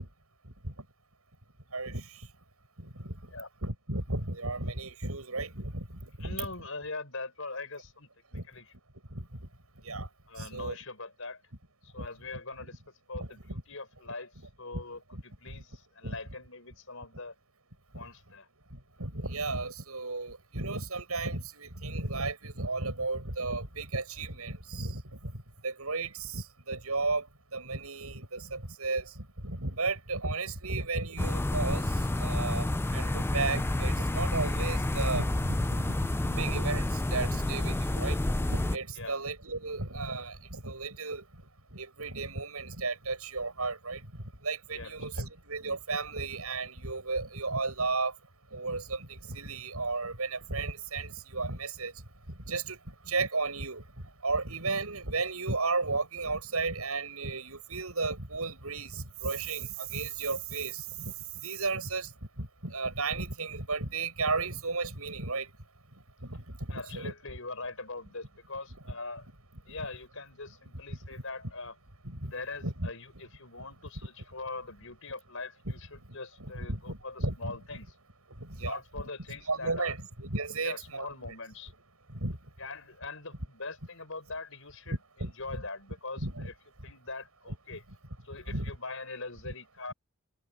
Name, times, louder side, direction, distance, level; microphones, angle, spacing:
voice 1, 1.7-2.0 2.8-3.1 3.6-5.9 6.2-6.5 8.3-8.4 9.1-9.2 9.8-10.1 10.4-10.8 12.0-12.1 13.2-13.6 14.7-14.8 15.1-15.2 16.0-16.2 17.9-18.0 19.0-25.3 25.6-27.2 27.5-29.1 29.4-31.9 32.2-32.7 32.9-35.3 35.7-36.0 36.2-36.9 37.1-38.2 38.5-41.2 41.7-44.0 44.4-48.1 48.5-51.9 52.5-52.8 53.1-53.8 54.2-61.1 61.4-62.1 62.4-65.5 66.2-66.4 66.7-67.1 72.0-72.3 72.6-72.9 76.4-77.5 78.4-78.8 79.4-81.3 82.1-82.4 85.2-85.6 86.2-86.5 88.5-88.7 89.4-89.5, right 3 dB, 80° right, 6.8 m, -34 dB
voice 2, 6.2-8.7 10.3-11.4 11.8-12.8 13.1-17.3 17.9-18.5 39.0-39.2 44.7-45.3 66.7-69.2 69.6-71.7 72.3-77.9 78.6-80.0 80.6-81.7 82.6-86.5 86.8-87.8 88.2-89.9, left 3 dB, 65° left, 5.8 m, -42 dB
sound 1, 31.2-38.8, left 1 dB, 10° left, 0.4 m, -29 dB
head